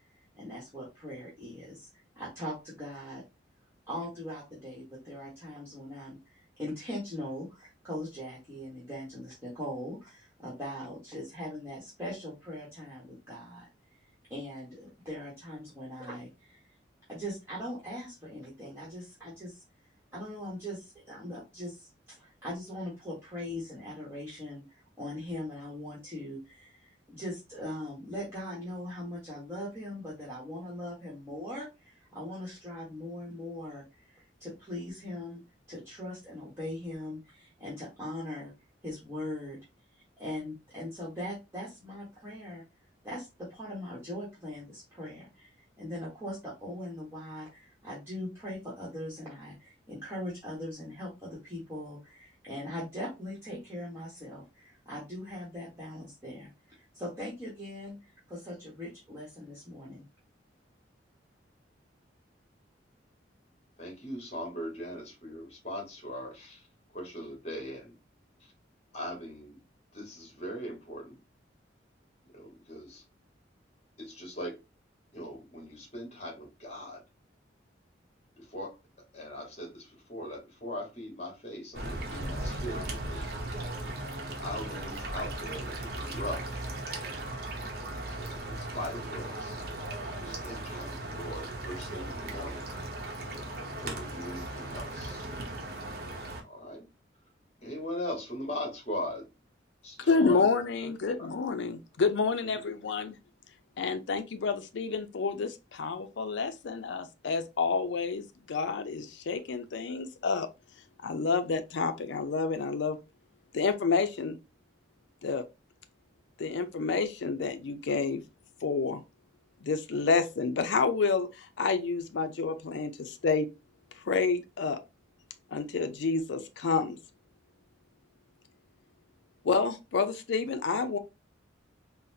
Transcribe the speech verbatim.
And that's what prayer is. I talk to God all throughout the day, but there are times when I'm intentional, Coach Jackie and Evangelist Nicole, about just having that special prayer time with God. And there are times when I, I just, I don't ask for anything. I just, I just, I don't know, I'm just, I'm not just, I just want to pour praise and adoration on Him, and I want to just um, let God know how much I love Him, but that I want to love Him more. I want to strive more and more to please Him, to trust and obey Him, and to honor His word. And and so that that's my prayer. That's the part of my joy plan, this prayer. And then, of course, the O and the Y, I do pray for others, and I encourage others and help other people. And I definitely take care of myself. I do have that balance there. So thank you again for such a rich lesson this morning. Thank you, Songbird Janice, for your response to our question of the day. And I mean, this is very important, you know, because it's just like, you know, when you spend time with God, before, and I've said this before, that before I feed my face, I'm going to feed my spirit. I don't know who's out there that is rough. In spite of this, just enter the Lord first thing in the morning. All right. Anyone else from the Mod Squad? Good morning. Good morning. Good morning, everyone. And thank you, Brother Stephen, for this powerful lesson. As, as always, God is shaking things up. I love that topic. I love it. I love the information, the the information that you gave for this lesson. But how will I use my joy plan to stay prayed up until Jesus comes? Well, Brother Stephen, I will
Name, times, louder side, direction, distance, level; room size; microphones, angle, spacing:
voice 1, 0.3-1.9 2.2-3.2 3.9-13.7 14.3-16.6 17.1-19.6 20.1-33.8 34.1-35.4 35.7-38.5 38.8-39.6 40.2-42.6 43.0-60.1, left 1 dB, 15° right, 1.1 m, -40 dB
voice 2, 63.8-66.6 66.9-67.9 68.9-69.6 69.9-71.2 72.3-73.0 74.0-74.6 75.1-77.0 78.4-78.8 79.1-83.3 84.4-86.6 88.1-89.6 90.2-92.7 93.7-95.2 96.4-96.8 97.6-99.2 99.8-100.5 101.2-101.3, left 1 dB, 35° left, 1.2 m, -40 dB
sound 1, 81.7-96.4, right 1 dB, 55° right, 0.8 m, -37 dB
voice 3, 100.1-103.2 103.8-110.5 111.0-113.0 113.5-114.4 115.2-115.4 116.4-118.2 118.6-119.0 119.6-123.5 124.0-124.8 125.5-127.0 129.4-131.0, left 4 dB, 75° left, 0.4 m, -29 dB
3.9 x 2.1 x 2.6 m
head